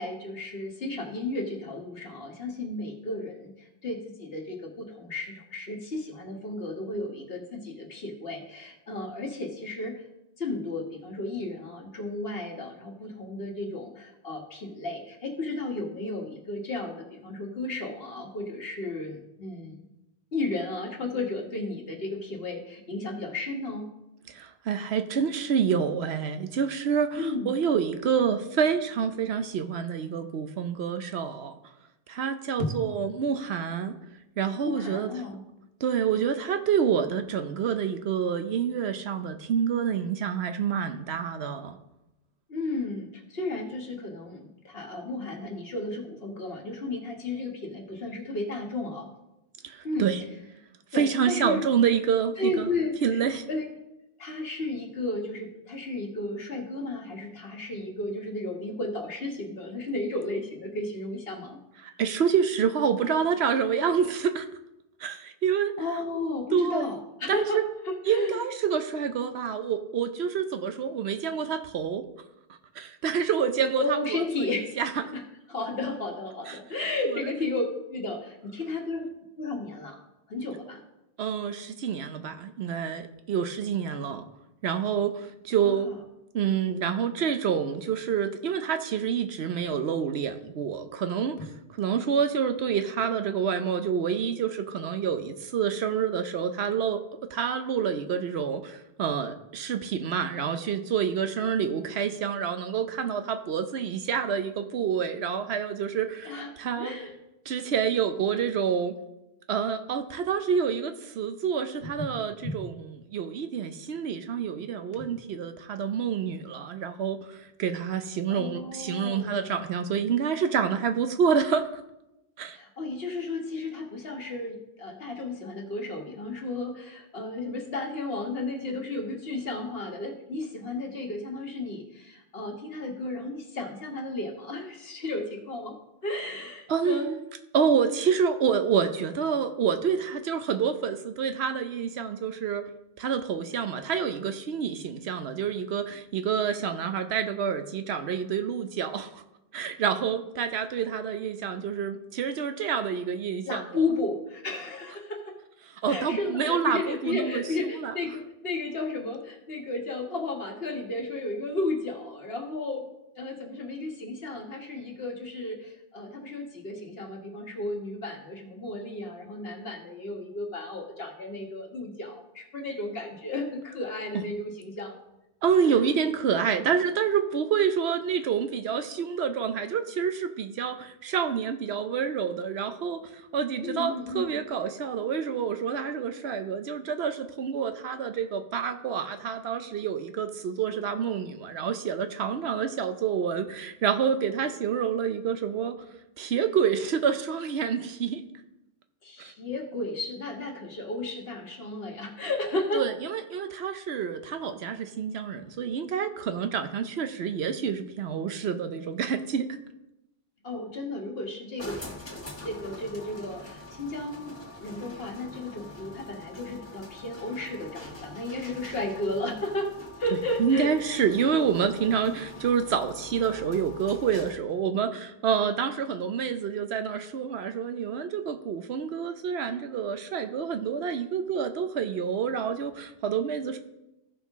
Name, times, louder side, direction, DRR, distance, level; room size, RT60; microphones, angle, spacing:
voice 1, 0.0-10.0 10.4-19.8 20.3-23.9 27.1-27.5 32.6-33.1 34.6-35.4 42.5-49.1 49.8-50.1 50.9-51.6 52.4-53.2 53.5-53.6 54.2-61.9 65.8-68.4 73.8-74.7 75.1-75.2 75.5-79.1 79.4-80.0 80.3-80.8 85.6-85.9 91.4-91.5 106.2-106.5 106.8-107.1 111.8-112.1 114.9-115.1 118.3-119.5 122.5-135.8 136.0-137.1 153.5-155.4 155.9-162.8 163.1-175.0 175.6-175.9 183.6-184.4 199.0-202.8 210.4-219.7 220.0-220.9, left 2 dB, 65° left, 1 dB, 1.6 m, -33 dB
voice 2, 24.3-31.6 32.1-33.9 34.4-35.1 35.8-41.8 49.6-50.2 50.9-52.7 53.0-53.4 61.8-64.5 65.0-65.7 66.5-66.9 67.3-67.7 68.0-72.0 72.8-74.2 74.8-74.9 76.5-76.6 77.1-77.2 81.2-84.3 84.6-85.9 86.3-91.4 91.8-97.0 97.3-106.9 107.5-109.0 109.5-121.7 122.4-122.6 136.7-137.2 137.5-142.6 143.0-149.2 149.5-153.8 155.8-158.0 175.4-195.8 196.2-198.2 199.2-199.3 202.7-209.5 220.4-233.6, right 7 dB, 80° right, 9 dB, 1.0 m, -28 dB
sound 1, 211.6-224.5, left 1 dB, 25° left, 1.5 m, -44 dB
15.0 x 5.6 x 3.6 m, 0.93 s
omnidirectional pair, 1.1 m